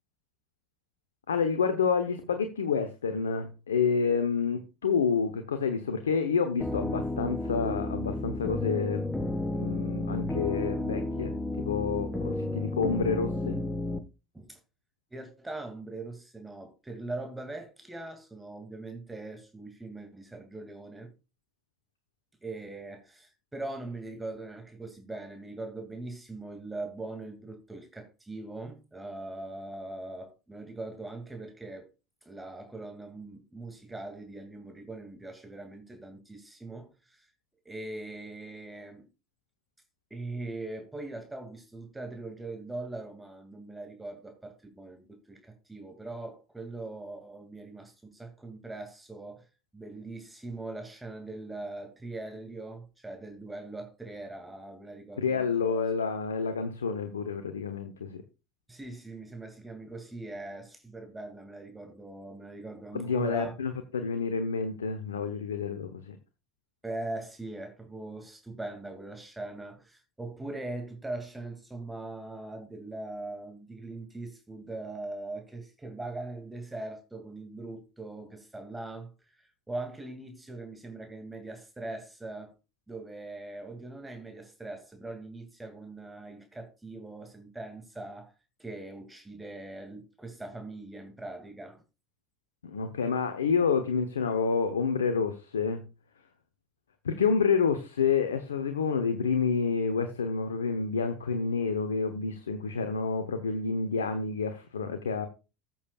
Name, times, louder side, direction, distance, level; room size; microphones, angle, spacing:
voice 1, 1.3-9.0 9.6-13.6 55.2-58.2 62.9-66.2 92.6-95.8 97.0-105.3, left 5 dB, 85° left, 0.9 m, -29 dB
sound 1, 6.6-14.0, left 2 dB, 10° left, 1.2 m, -32 dB
voice 2, 15.1-21.1 22.4-31.9 32.2-37.3 37.6-39.1 40.1-49.5 49.7-55.8 58.7-63.5 66.8-82.5 82.9-91.8, right 2 dB, 10° right, 2.3 m, -41 dB
15.0 x 7.2 x 2.4 m
hypercardioid pair, 70°, 0 cm